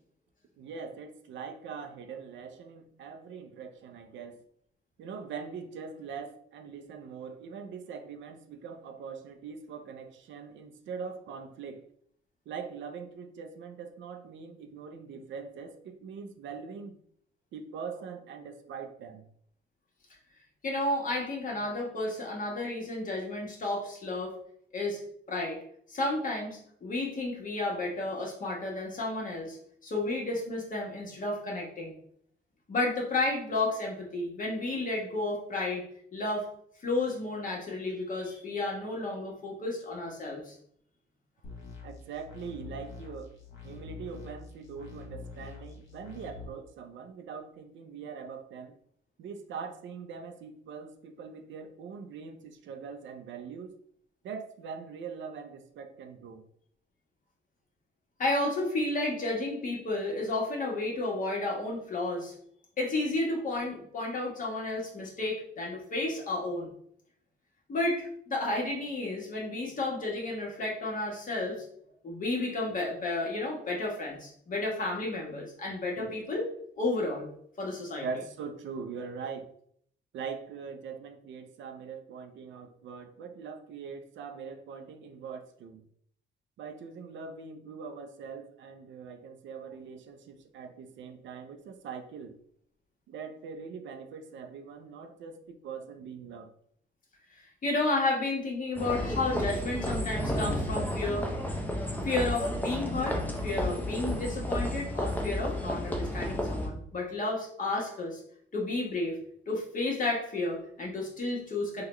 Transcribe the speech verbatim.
Yes, it's like a hidden lesson in every interaction, I guess. You know, when we just less and listen more, even disagreements become opportunities for connection instead of conflict. Like loving through judgment does not mean ignoring differences, it means valuing the person and despite them. You know, I think another person, another reason judgment stops love is pride. Sometimes we think we are better or smarter than someone else, so we dismiss them instead of connecting. But the pride blocks empathy. When we let go of pride, love flows more naturally because we are no longer focused on ourselves. Exactly, like you, humility opens the door to understanding. When we approach someone without thinking we are above them, we start seeing them as equals, people with their own dreams, struggles, and values. That's when real love and respect can grow. I also feel like judging people is often a way to avoid our own flaws. It's easier to point, point out someone else's mistake than to face our own. But the irony is, when we stop judging and reflect on ourselves, we become, be- be- you know, better friends, better family members, and better people overall for the society. That's so true, you're right. Like uh, judgment creates a mirror pointing outward, but love creates a mirror pointing inwards too. By choosing love, we improve ourselves and uh, I can say our relationships at the same time. It's a cycle that uh, really benefits everyone, not just the person being loved. You know, I have been thinking about how judgment sometimes comes from fear fear of being hurt, fear of being disappointed, or fear of not understanding someone. But love asks us to be brave, to face that fear, and to still choose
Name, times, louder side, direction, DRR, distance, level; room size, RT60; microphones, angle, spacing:
voice 1, 0.6-4.4 5.0-11.8 12.5-17.0 17.5-19.2 41.8-48.8 49.2-53.8 54.2-56.5 75.9-76.1 78.0-79.5 80.1-85.9 86.6-92.4 93.1-96.5, right 5 dB, 70° right, 7 dB, 0.5 m, -42 dB
voice 2, 20.6-24.3 24.7-25.0 25.3-25.6 25.9-29.6 29.8-32.0 32.7-35.8 36.1-36.5 36.8-40.6 58.2-62.3 62.8-66.7 67.7-71.6 72.0-76.5 76.8-77.3 77.6-78.0 97.6-101.3 102.0-108.2 108.5-109.2 109.5-111.8, left 2 dB, 40° left, -1 dB, 1.1 m, -32 dB
Saw Buzz, 41.4-46.4, left 4 dB, 70° left, 1.1 m, -46 dB
sound 1, 98.8-106.7, equal, 10° left, 0.7 m, -32 dB
3.7 x 2.2 x 3.0 m, 0.65 s
cardioid pair, 90°, 20 cm